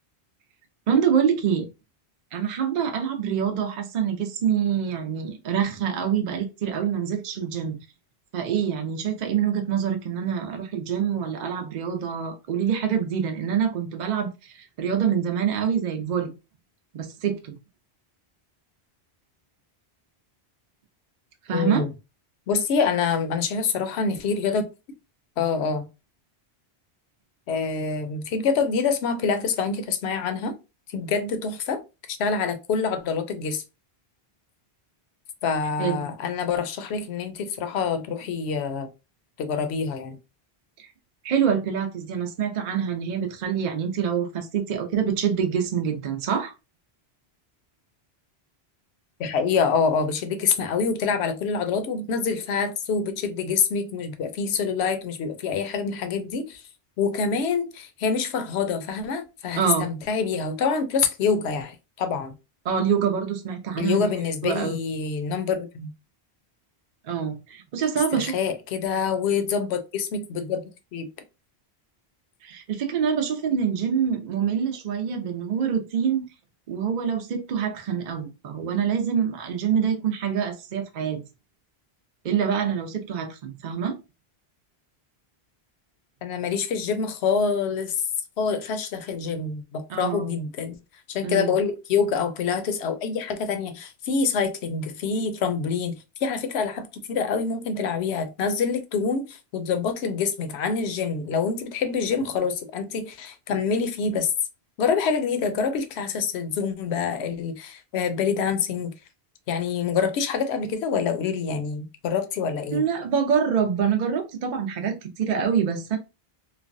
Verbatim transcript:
رندا، بقولك ايه؟ انا حابه العب رياضه، حاسه ان جسمي يعني رخى قوي، بقالي كتير قوي ما نزلتش الجيم. فايه يعني شايفه ايه من وجهه نظرك، ان انا اروح الجيم ولا العب رياضه؟ قولي لي حاجه جديده، لان انا كنت بلعب رياضه من زمان قوي زي الفولي، بس سبته. فاهمه. مم. بصي، انا انا شايفه الصراحه ان في رياضه. اه اه آم، في رياضه جديده اسمها بيلاتس، لو انت تسمعي عنها. دي بجد تحفه، تشتغل على كل عضلات الجسم. حلو. فانا برشح لك ان انت صراحه تروحي آه، تجربيها يعني. حلوه البيلاتس دي، انا سمعت عنها ان هي بتخلي يعني انت لو خسيتي او كده بتشد الجسم جدا، صح؟ دي حقيقه، اه اه بتشد الجسم قوي، وبتلعب على كل العضلات، وبتنزل فاتس، وبتشد جسمك، ومش بيبقى فيه سيلولايت، ومش بيبقى فيه اي حاجه من الحاجات دي. وكمان هي مش فرهضه، فاهمه؟ اه. فهتستمتعي بيها، وطبعا بلس يوجا يعني طبعا. اه، اليوجا برضو سمعت عنها ان اليوجا هي بالنسبة حلوه قوي. لي نمبر. اه. بصي اصل انا بشوف، استرخاء كده، وتظبط جسمك وبتظبط الشيب. الفكرة ان انا بشوف ان الجيم ممل شوية، بان هو روتين، وهو لو سبته هتخن قوي، فهو انا لازم الجيم ده يكون حاجة اساسية في حياتي، الا بقى انا لو سبته هتخن، فاهمة؟ انا ماليش في الجيم خالص خالص، فاشلة في الجيم، بكرهه اه. جدا. عشان كده امم. بقول لك يوجا او بيلاتس او اي حاجة تانية. في سايكلينج، في ترامبولين، في على فكرة العاب كتيرة قوي ممكن تلعبيها، تنزل لك دهون وتظبط لك جسمك عن الجيم. لو انت بتحبي الجيم خلاص، يبقى انت كملي فيه. بس جربي حاجة جديدة، جربي الكلاسز، الزومبا، البالي دانسينج. يعني مجربتيش حاجات قبل كده؟ ولا قولي لي يعني، جربتي ولا ايه؟ لا، بجرب، انا جربت طبعا حاجات كتيرة قوي، بس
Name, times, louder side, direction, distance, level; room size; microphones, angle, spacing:
voice 1, 0.9-1.7 2.3-7.8 8.3-16.3 16.9-17.5 21.4-21.9 35.8-36.1 40.8-40.9 41.2-46.5 59.6-59.9 62.6-64.1 64.4-64.8 67.0-68.4 72.4-76.3 76.7-81.2 82.2-84.0 89.9-90.3 91.2-91.6 112.7-116.0, right 7 dB, 55° right, 0.6 m, -25 dB
voice 2, 21.5-21.9 22.5-24.6 25.4-25.9 27.5-30.6 30.9-31.8 32.1-33.6 35.4-38.9 39.4-40.2 49.2-56.6 57.0-62.3 63.8-65.9 68.1-70.6 70.9-71.1 86.2-87.9 88.4-90.7 91.1-104.3 104.8-108.9 109.5-112.8, left 5 dB, 80° left, 0.8 m, -26 dB
3.2 x 2.1 x 2.5 m
omnidirectional pair, 1.1 m